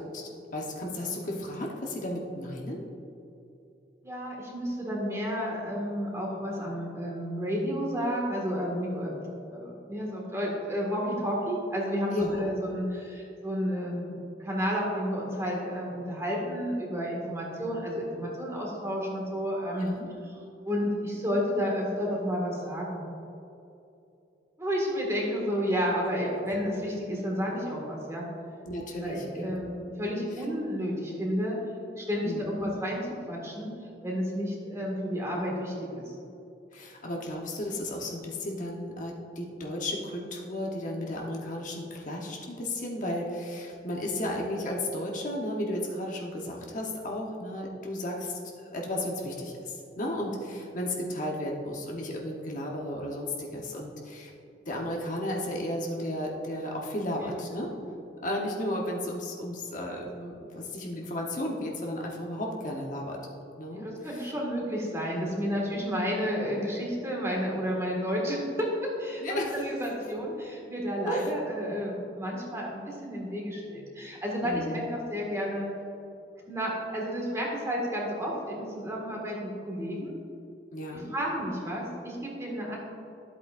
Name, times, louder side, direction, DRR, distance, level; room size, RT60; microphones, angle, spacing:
voice 1, 0.5-2.9 12.1-12.5 19.8-20.1 28.6-29.6 30.3-30.4 32.2-32.7 36.7-54.3 54.7-57.7 58.2-63.2 63.6-64.3 65.1-65.3 69.2-69.6 71.1-71.3 74.4-74.8 80.7-81.1, left 1 dB, 45° left, -1 dB, 1.0 m, -34 dB
voice 2, 4.0-9.2 9.5-14.1 14.4-19.9 20.7-23.0 24.6-28.2 29.0-31.6 32.0-33.0 33.3-33.7 34.0-36.0 63.7-75.7 76.5-80.1 80.9-82.8, equal, 15° right, -2 dB, 1.7 m, -31 dB
13.0 x 8.2 x 2.5 m, 2.7 s
head